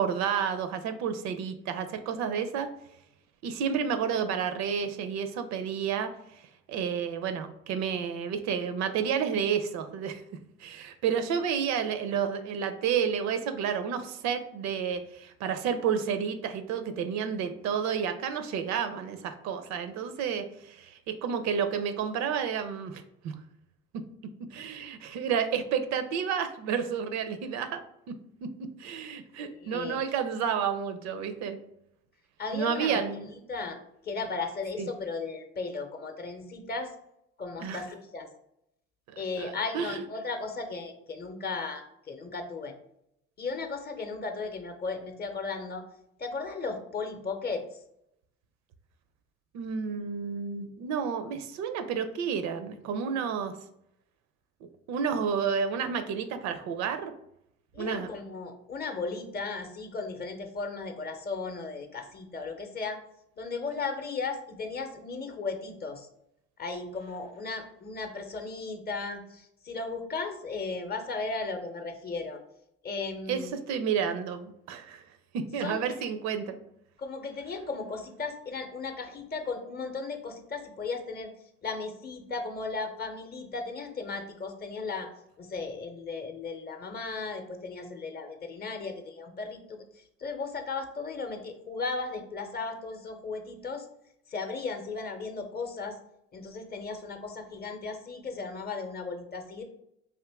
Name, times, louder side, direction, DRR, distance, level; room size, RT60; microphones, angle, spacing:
voice 1, 0.0-2.7 3.4-6.1 6.7-10.2 10.6-23.3 24.5-27.8 28.4-28.5 28.8-31.6 32.5-33.3 34.8-34.9 37.6-37.8 39.4-40.0 49.5-53.5 54.9-57.1 57.8-58.1 73.3-75.0 75.3-76.6, right 7 dB, 60° right, 9 dB, 0.5 m, -30 dB
voice 2, 29.4-30.0 32.4-33.0 33.5-33.8 34.0-36.9 37.4-38.3 39.2-42.7 43.4-45.8 46.2-47.6 57.7-63.0 63.4-66.1 66.6-72.4 72.8-73.5 75.6-76.1 77.0-81.3 81.6-85.1 85.4-93.9 94.3-96.0 96.3-99.6, left 4 dB, 30° left, 5 dB, 0.6 m, -36 dB
2.6 x 2.5 x 3.4 m, 0.78 s
hypercardioid pair, 65°, 31 cm